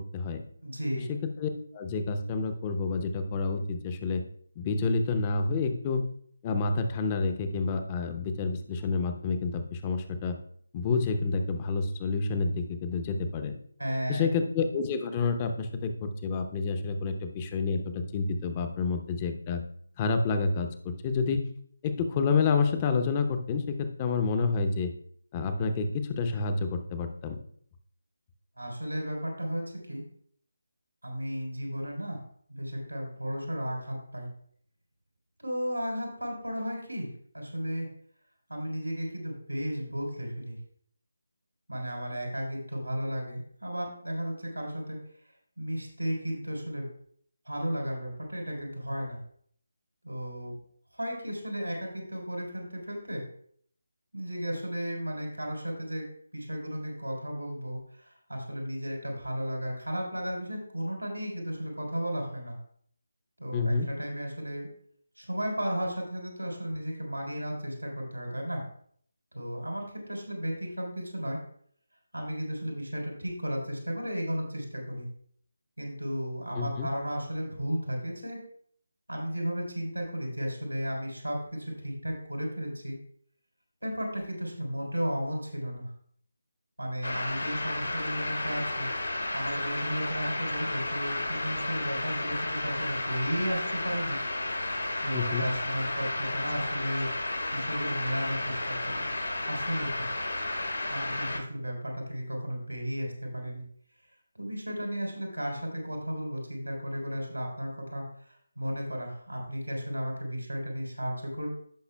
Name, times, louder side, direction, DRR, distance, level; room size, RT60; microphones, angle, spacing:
voice 1, 0.0-0.4 1.1-4.2 4.6-6.1 6.4-10.4 10.7-13.5 14.1-19.6 20.0-21.4 21.8-24.9 25.3-27.4 63.5-63.9 76.6-76.9 95.1-95.4, left 4 dB, 20° left, 7 dB, 0.7 m, -29 dB
voice 2, 0.6-1.1 13.8-14.3 28.6-30.0 31.0-32.2 32.5-34.3 35.4-37.1 37.3-37.9 38.5-40.6 41.7-45.0 45.6-46.9 47.5-49.2 50.0-50.5 50.9-53.2 54.1-56.1 56.3-62.6 63.4-64.7 65.2-68.6 69.3-71.4 72.1-75.1 75.8-78.4 79.1-83.0 83.8-85.9 86.8-94.2 95.0-97.1 97.5-99.1 99.5-100.1 100.9-103.6 104.3-111.5, equal, 85° right, 0 dB, 3.5 m, -34 dB
sound 1, 87.0-101.4, left 2 dB, 70° left, 1.6 m, -32 dB
16.0 x 5.7 x 2.3 m, 0.62 s
figure-of-eight pair, 155°, 0 cm